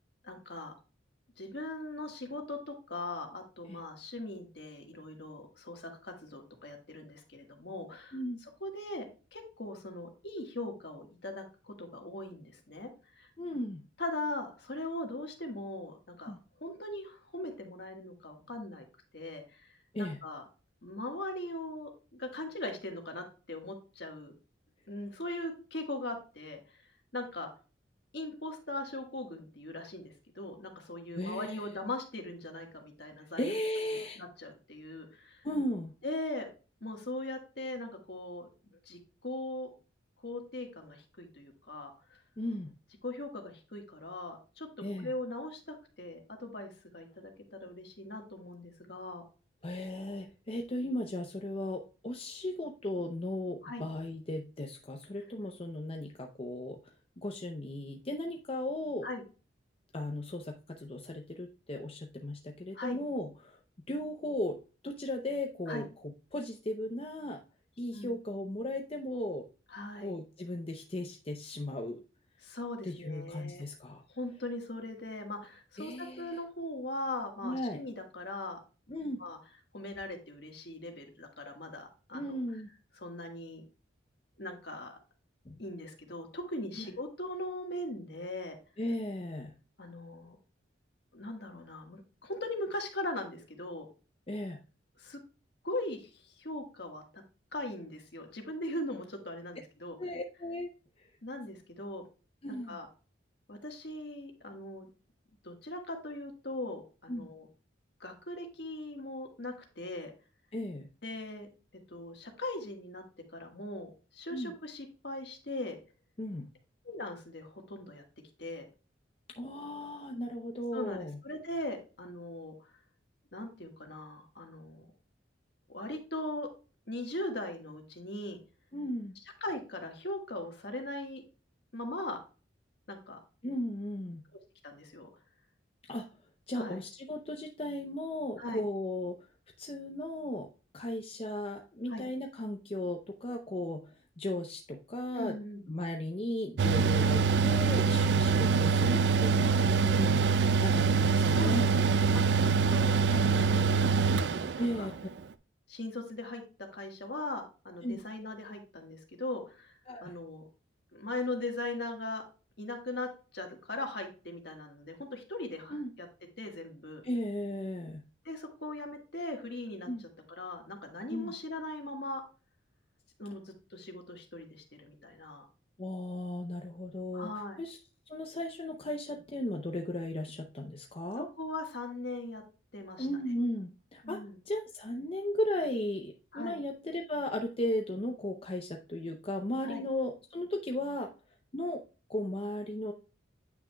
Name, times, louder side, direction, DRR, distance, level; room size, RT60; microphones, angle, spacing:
voice 1, 0.2-0.7 1.4-9.1 9.3-12.9 13.2-13.3 14.0-16.3 16.6-18.8 19.1-20.4 20.8-24.3 24.9-26.8 27.1-27.5 28.1-33.5 33.9-35.5 36.0-36.5 36.8-39.7 40.2-42.2 43.0-44.7 45.0-49.2 53.6-53.8 59.0-59.2 62.7-63.0 65.7-65.8 67.9-68.1 69.7-70.1 72.4-73.6 74.1-78.6 79.2-79.4 79.7-82.4 83.0-83.6 84.4-85.0 85.6-88.6 89.8-90.3 91.1-93.9 95.0-95.2 95.6-97.2 97.5-100.0 101.2-102.0 102.5-102.9 103.5-104.9 105.4-107.5 108.0-110.1 111.0-111.5 111.9-113.0 113.3-115.8 116.8-118.0 118.4-118.7 120.7-122.7 123.3-124.9 125.7-126.5 126.9-128.4 129.4-131.2 131.7-132.2 132.9-133.2 134.6-135.1 136.5-136.8 138.4-138.6 141.9-142.0 145.1-145.6 146.8-146.9 151.2-151.8 152.1-154.9 155.7-156.4 156.7-159.7 160.0-160.4 160.9-162.2 162.6-163.1 163.3-166.1 166.4-167.1 168.2-170.1 170.4-172.2 173.2-175.5 177.1-177.6 181.2-182.4 182.7-183.1 184.0-184.4 186.3-186.6 189.6-189.8, left 2 dB, 60° left, 3 dB, 1.5 m, -40 dB
voice 2, 8.1-8.4 13.4-13.8 16.3-16.4 19.9-20.2 31.2-31.7 33.4-34.2 35.4-35.9 42.4-42.7 44.8-45.1 49.6-56.9 57.2-59.1 59.9-63.6 63.9-64.6 64.8-67.4 67.8-69.5 70.0-72.0 72.8-74.0 75.8-76.4 77.4-77.8 78.9-79.2 82.1-82.7 85.5-85.6 86.8-86.9 88.8-89.5 94.3-94.6 100.0-100.7 102.4-102.8 107.1-107.3 110.5-110.9 114.3-114.5 116.2-116.5 119.4-121.2 128.7-129.1 133.4-134.2 135.9-136.0 136.5-139.2 139.6-140.5 140.7-145.4 145.7-150.3 150.6-151.7 154.6-154.9 157.8-158.0 159.9-160.1 165.7-165.9 167.0-168.0 169.9-170.0 171.1-171.3 175.8-177.3 177.6-177.8 178.1-181.3 183.0-184.2 184.5-191.1 191.5-191.8 192.1-192.9, left 1 dB, 30° left, 3 dB, 0.6 m, -36 dB
Mechanical fan, 146.6-155.0, right 5 dB, 60° right, 0.4 m, -25 dB
9.2 x 5.9 x 2.2 m, 0.34 s
head